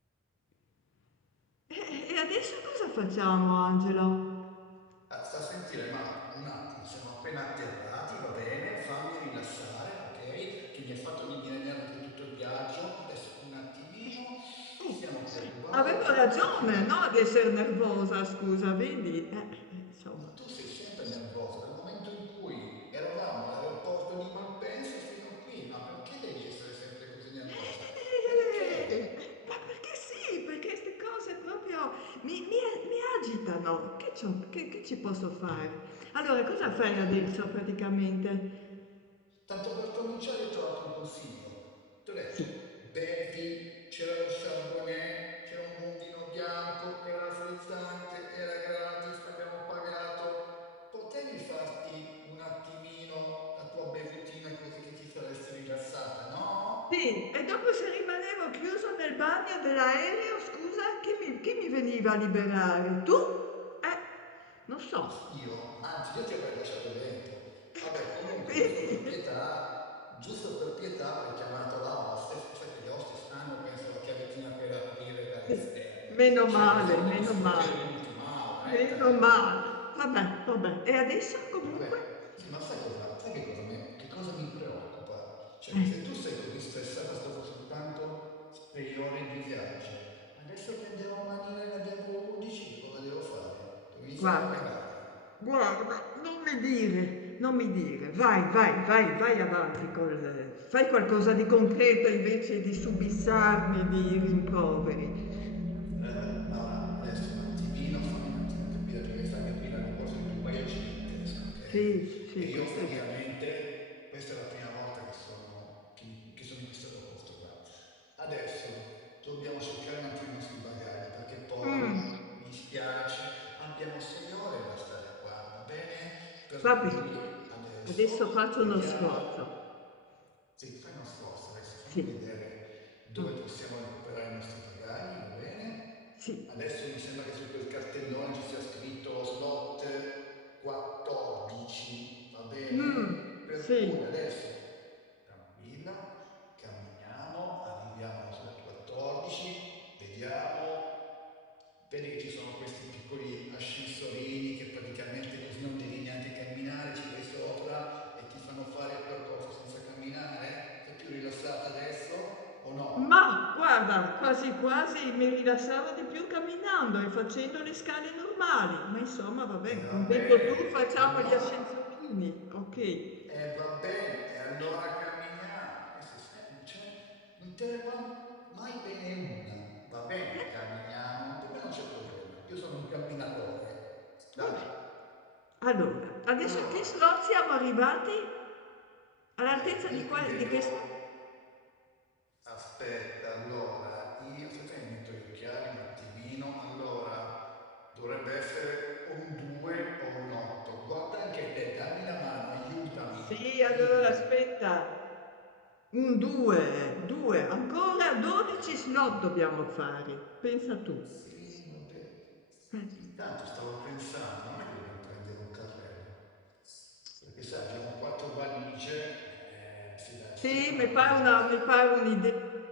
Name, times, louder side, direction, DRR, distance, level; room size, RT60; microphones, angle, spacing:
voice 1, 1.7-4.3 14.1-14.2 14.8-15.0 15.4-20.3 27.4-29.1 29.5-38.5 56.9-63.3 63.8-64.1 64.7-65.1 67.7-67.8 68.5-69.0 75.5-75.6 76.1-77.8 78.7-82.0 85.7-86.0 94.2-94.5 95.4-105.5 111.7-112.9 121.6-122.0 126.6-127.0 127.9-129.5 131.9-132.1 133.2-133.3 136.2-136.5 142.7-143.2 143.7-143.9 163.0-171.4 171.8-173.1 180.3-180.5 184.4-184.6 185.6-188.3 189.4-190.6 203.3-205.0 205.9-211.1 212.7-212.9 217.1-217.2 220.4-222.3, left 5 dB, 80° left, 9 dB, 0.5 m, -29 dB
voice 2, 5.1-16.9 20.2-28.9 36.7-37.1 39.5-41.6 42.1-42.5 42.9-43.6 43.9-45.2 45.4-50.4 50.9-56.8 65.0-67.4 67.8-69.6 70.1-76.2 76.5-79.2 81.7-82.0 82.4-88.2 88.7-95.0 106.0-113.7 114.1-115.7 116.0-117.9 118.2-118.9 119.2-122.0 122.4-127.2 127.5-128.2 128.6-129.3 130.6-135.8 136.5-140.1 140.6-143.0 143.5-144.6 145.3-146.3 146.6-149.6 150.0-150.8 151.9-162.3 162.6-163.0 169.6-170.5 170.9-171.5 173.3-177.1 177.4-178.1 178.5-183.7 184.4-184.6 186.4-186.9 189.5-190.8 192.4-197.3 197.9-203.3 203.7-204.0 208.5-208.7 211.1-212.1 212.9-216.1 216.6-216.8 217.2-221.3, left 1 dB, 60° left, -3 dB, 2.1 m, -40 dB
sound 1, 102.8-111.5, equal, 25° right, 0.6 m, -36 dB
11.5 x 9.4 x 4.7 m, 2.2 s
head